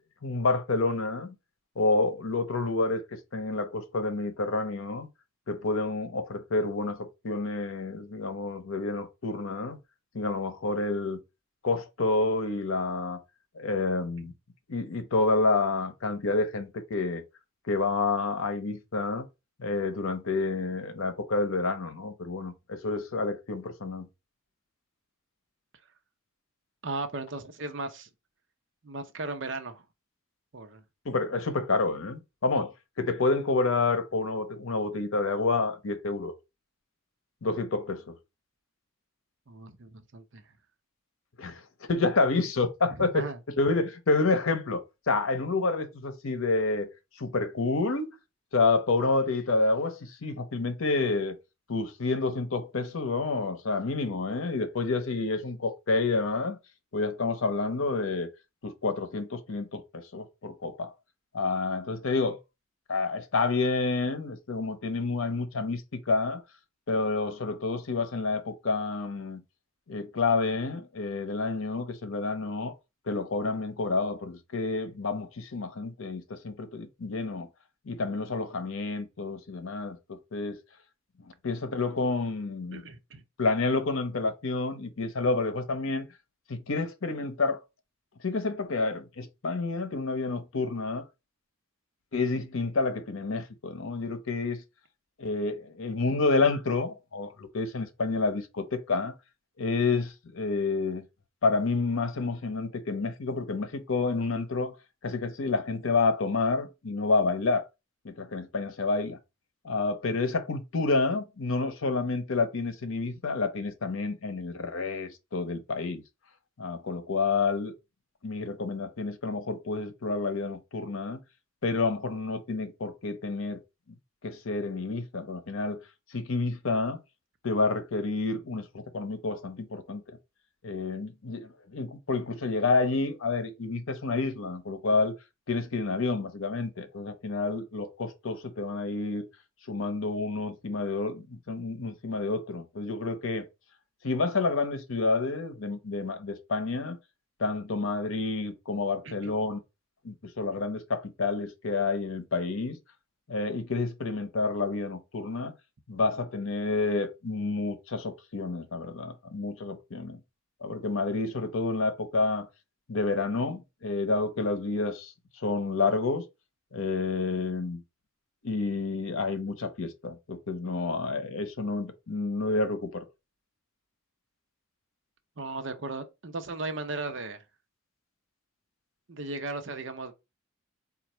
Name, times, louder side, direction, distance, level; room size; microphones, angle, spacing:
voice 1, 0.2-1.4 1.8-3.0 3.3-5.1 5.5-9.8 10.1-11.2 11.6-13.2 13.6-14.3 14.7-17.2 17.7-19.3 19.6-24.1 31.0-36.3 37.4-38.2 41.4-43.3 43.6-46.9 47.2-48.2 48.5-51.4 51.7-56.6 56.9-58.3 58.6-60.9 61.3-62.4 62.9-66.4 66.9-69.4 69.9-72.7 73.1-77.5 77.9-80.6 81.4-82.8 83.4-86.1 86.5-87.6 88.2-91.0 92.1-94.6 95.2-99.1 99.6-101.1 101.4-104.7 105.0-107.6 108.0-109.2 109.6-116.0 116.6-117.7 118.2-121.2 121.6-123.6 124.2-125.8 126.1-127.0 127.4-130.2 130.6-135.1 135.5-139.3 139.7-143.4 144.0-147.0 147.4-149.6 150.0-152.8 153.3-155.5 155.9-160.2 160.6-162.5 162.9-165.1 165.4-166.2 166.7-167.8 168.4-173.0, left 3 dB, 75° left, 0.8 m, -29 dB
voice 2, 26.8-28.1 28.8-29.8 30.5-30.8 39.5-40.4 43.1-43.4 82.7-83.2 149.1-149.3 175.4-177.4 179.1-180.1, right 3 dB, 60° right, 0.7 m, -36 dB
4.1 x 2.4 x 4.4 m
head